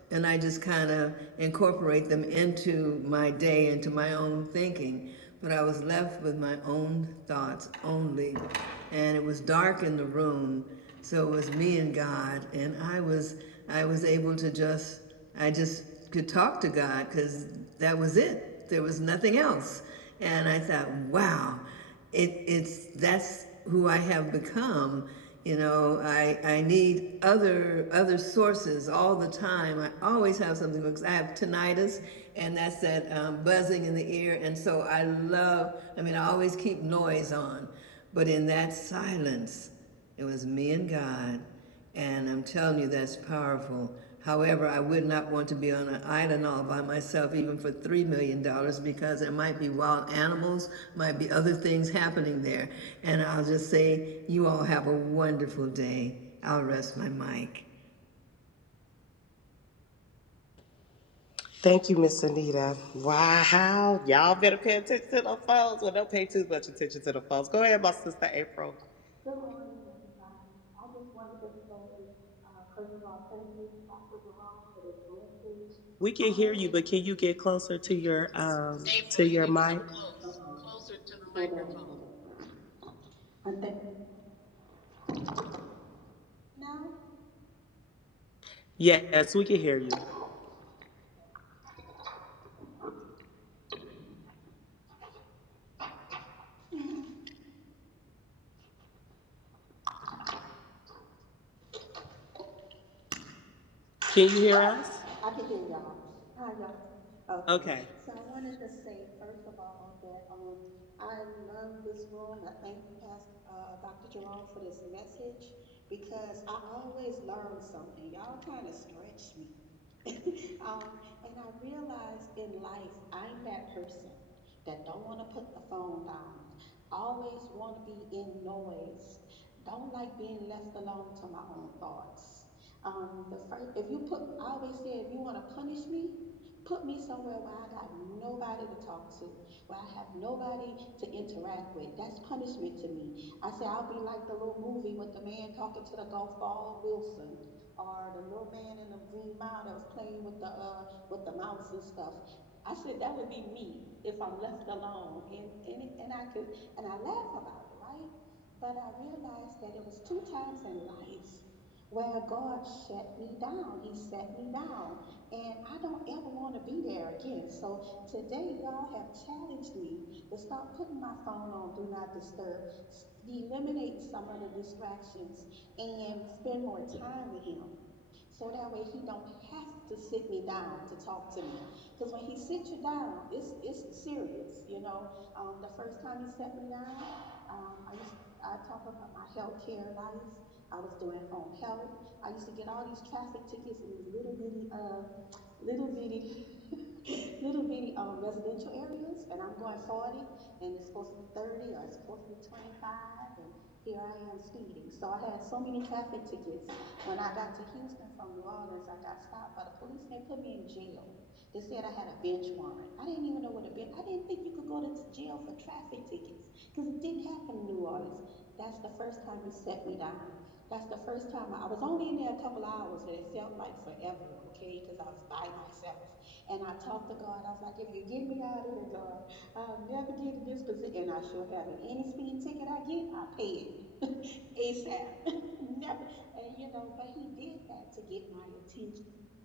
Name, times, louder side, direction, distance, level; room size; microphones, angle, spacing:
voice 1, 0.0-8.4 8.9-10.6 11.0-15.0 15.3-15.8 16.1-18.4 18.7-39.7 40.2-41.4 41.9-43.9 44.2-56.1 56.4-57.6, right 5 dB, 85° right, 0.6 m, -29 dB
sound 1, 7.7-9.1 10.7-11.9 12.7-12.8, right 3 dB, 50° right, 3.1 m, -42 dB
voice 2, 61.4-68.7 76.0-78.9 79.2-79.8 88.4-89.9 104.2-104.7 107.5-107.8, left 4 dB, 25° left, 0.4 m, -26 dB
voice 3, 69.2-72.2 72.4-75.8 76.2-76.6 80.2-80.8 81.3-82.5 82.8-83.8 84.5-86.1 86.5-87.3 89.5-90.9 91.2-91.3 91.6-92.9 93.7-94.3 94.9-95.2 95.8-97.2 98.6-98.7 99.8-100.4 100.9-101.1 101.6-102.8 103.1-103.3 104.0-106.9 107.3-107.7 108.1-119.5 120.0-124.2 124.7-136.4 136.7-147.5 147.8-152.4 152.6-158.1 158.5-161.4 161.9-177.8 178.1-190.3 190.7-203.5 203.9-220.4 220.7-239.0, right 1 dB, 25° right, 2.5 m, -42 dB
voice 4, 78.7-81.5, left 8 dB, 50° left, 1.0 m, -38 dB
27.0 x 14.0 x 7.6 m
head